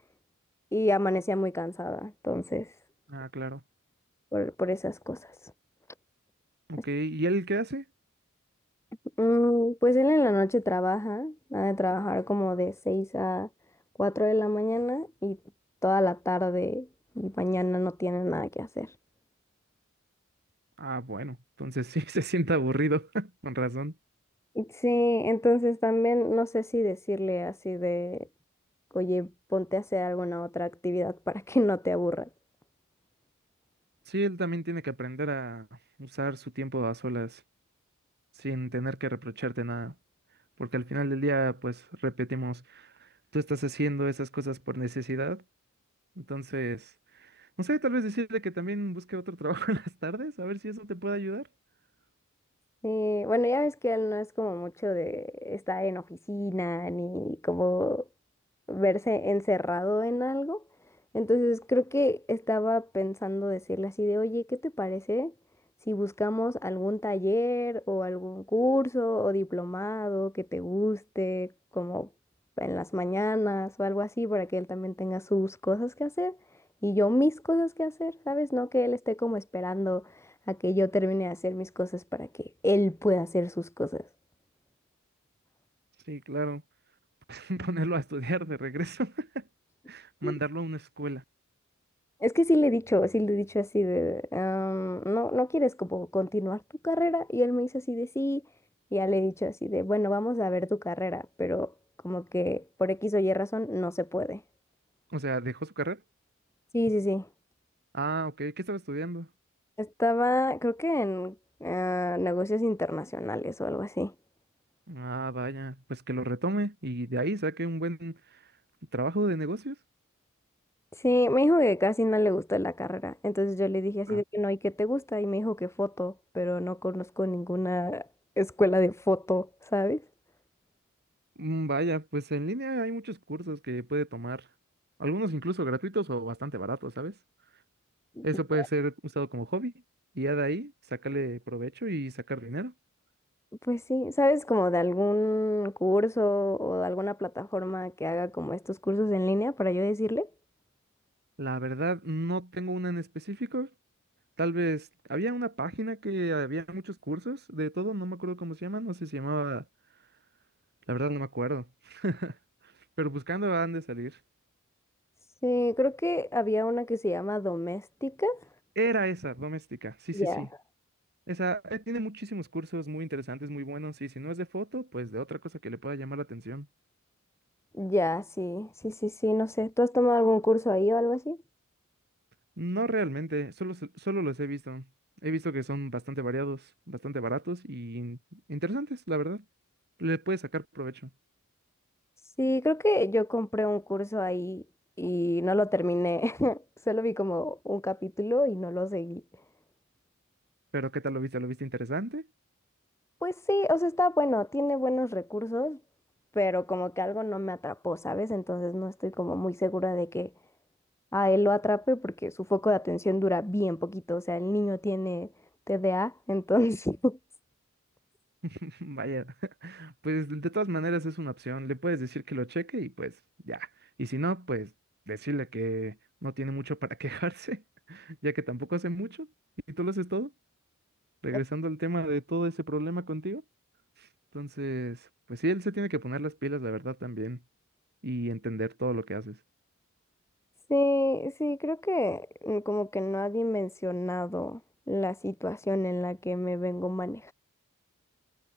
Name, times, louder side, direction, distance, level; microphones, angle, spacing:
voice 1, 0.7-2.7 4.3-5.5 9.2-13.5 14.0-15.4 15.8-16.9 17.2-19.0 24.6-28.3 28.9-32.3 52.8-58.0 58.7-60.6 61.1-65.3 65.9-72.1 72.6-76.4 76.8-84.1 90.2-90.3 92.2-98.4 98.9-101.7 102.0-104.4 106.7-107.3 109.8-111.3 111.6-114.1 120.9-128.1 128.4-130.0 138.2-138.3 138.6-138.7 143.7-150.3 165.4-168.4 170.1-170.5 177.7-181.4 192.4-194.6 195.0-199.2 203.2-205.8 206.4-210.3 211.1-215.3 215.7-217.2 240.7-244.6 244.9-247.3, left 1 dB, 15° left, 2.0 m, -28 dB
voice 2, 3.1-3.6 6.7-7.8 20.8-23.9 34.1-35.7 36.0-37.4 38.4-39.9 40.6-45.4 46.2-46.9 47.2-51.5 86.1-86.6 87.3-89.4 89.9-91.2 105.1-106.0 107.9-109.3 114.9-118.2 118.9-119.8 124.1-124.2 131.4-134.4 135.0-137.1 138.2-139.7 140.1-142.7 151.4-153.7 154.4-159.6 160.9-162.4 163.0-164.2 168.8-170.5 171.3-176.7 182.6-184.8 185.2-189.4 190.0-191.1 200.7-202.3 218.4-223.2 223.4-223.7 224.0-224.7 225.1-226.0 226.2-227.6 227.9-229.3 229.7-230.3 231.2-233.4 234.3-237.4 238.0-239.4, right 2 dB, 50° right, 7.7 m, -32 dB
head